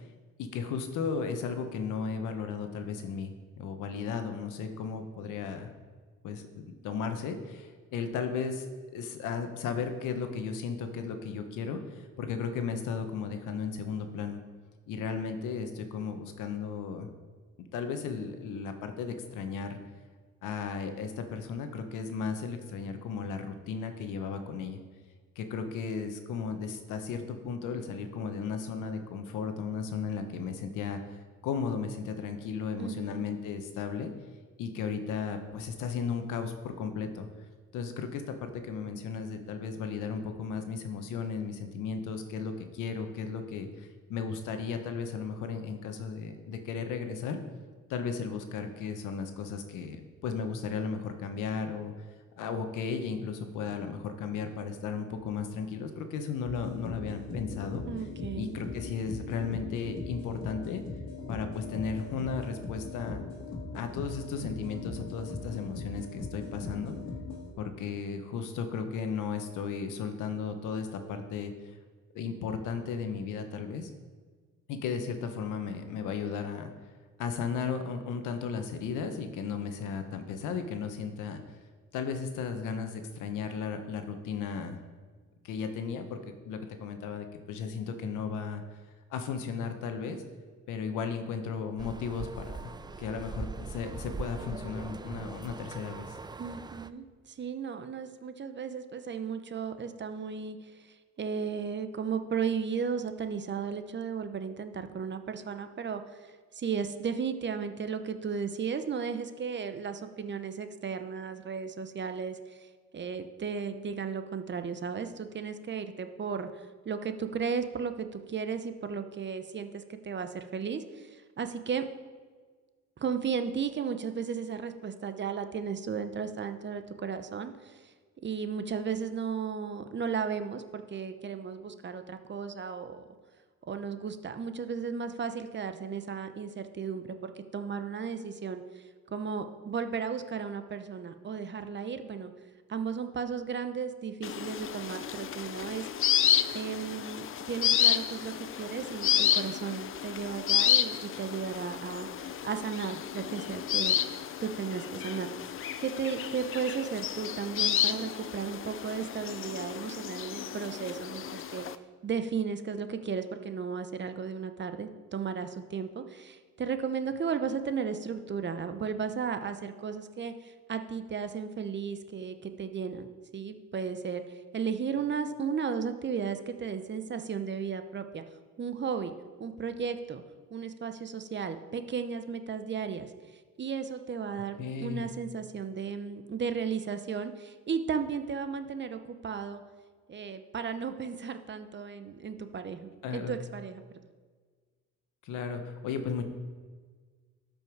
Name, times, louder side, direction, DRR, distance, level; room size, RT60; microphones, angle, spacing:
voice 1, 0.4-3.3 3.6-5.7 6.2-14.4 14.9-17.1 17.7-19.8 20.4-24.8 25.4-31.2 31.4-34.1 34.6-37.3 37.7-47.4 47.9-50.0 50.2-51.9 52.4-57.8 58.3-60.8 61.3-63.2 63.7-67.0 67.6-71.7 72.1-73.9 74.7-76.7 77.2-81.4 81.9-84.8 85.4-86.2 86.5-88.6 89.1-90.2 90.7-92.7 93.0-96.2 184.6-185.1 193.0-193.4 195.2-196.2, left 6 dB, 90° left, 7 dB, 1.0 m, -35 dB
voice 2, 32.8-33.3 57.9-58.6 96.3-100.7 101.2-106.0 106.5-112.7 112.9-116.5 116.9-121.9 123.0-127.8 128.2-133.0 133.7-138.8 139.1-142.3 142.7-145.9 146.5-154.0 154.4-155.3 155.8-161.7 162.0-173.1 173.3-174.2 174.5-178.2 178.6-179.1 179.4-180.2 180.5-183.1 183.6-189.6 190.1-193.8, right 6 dB, 40° right, 9 dB, 0.7 m, -35 dB
sound 1, 56.5-67.5, left 3 dB, 65° left, 1.9 m, -40 dB
sound 2, 91.8-96.9, right 4 dB, 15° right, 0.3 m, -41 dB
sound 3, 144.2-161.8, left 10 dB, 45° left, 0.4 m, -30 dB
12.5 x 5.4 x 4.6 m, 1.5 s
cardioid pair, 90°, 30 cm